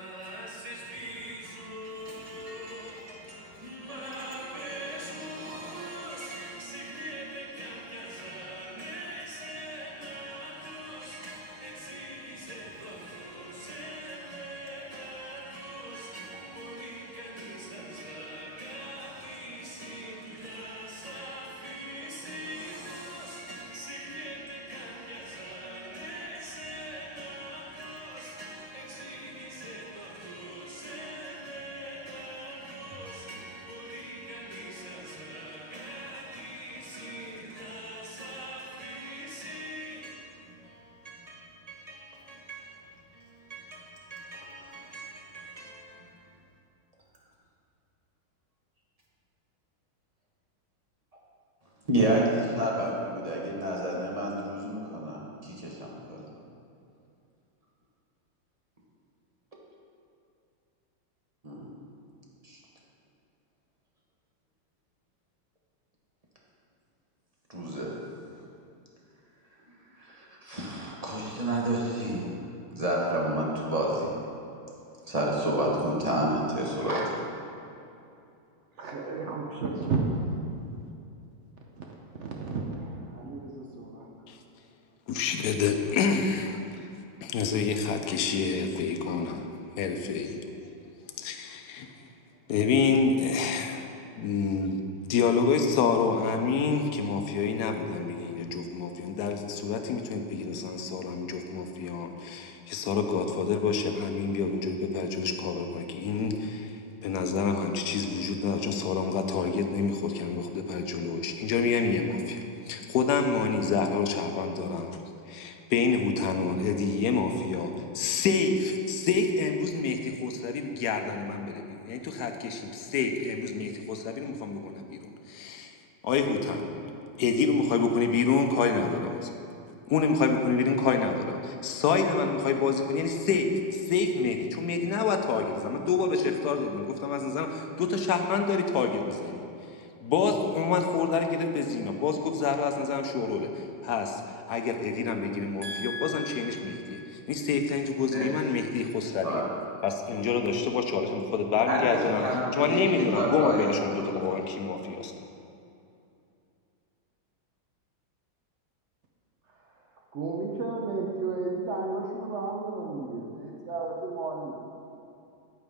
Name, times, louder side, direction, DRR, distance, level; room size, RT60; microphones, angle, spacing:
voice 1, 0.0-46.3 51.8-56.2 61.4-61.7 62.4-62.6 67.5-67.9 69.8-72.3 72.7-74.2 75.1-77.2 145.6-147.0 148.1-148.3 149.2-149.5 151.7-154.4, right 1 dB, 30° right, -3 dB, 0.7 m, -35 dB
voice 2, 78.8-80.4 81.8-84.0 160.1-164.6, right 3 dB, 80° right, 0 dB, 0.6 m, -33 dB
voice 3, 85.1-86.6 87.2-89.5 89.8-90.4 91.2-91.9 92.5-93.9 94.2-94.8 95.1-106.7 107.0-115.0 115.3-125.0 125.3-125.7 126.0-126.7 127.2-129.2 129.9-139.4 140.0-144.2 144.5-149.4 149.8-152.2 152.6-155.1, left 5 dB, 65° left, 5 dB, 1.0 m, -28 dB
9.0 x 8.9 x 3.5 m, 2.7 s
omnidirectional pair, 2.2 m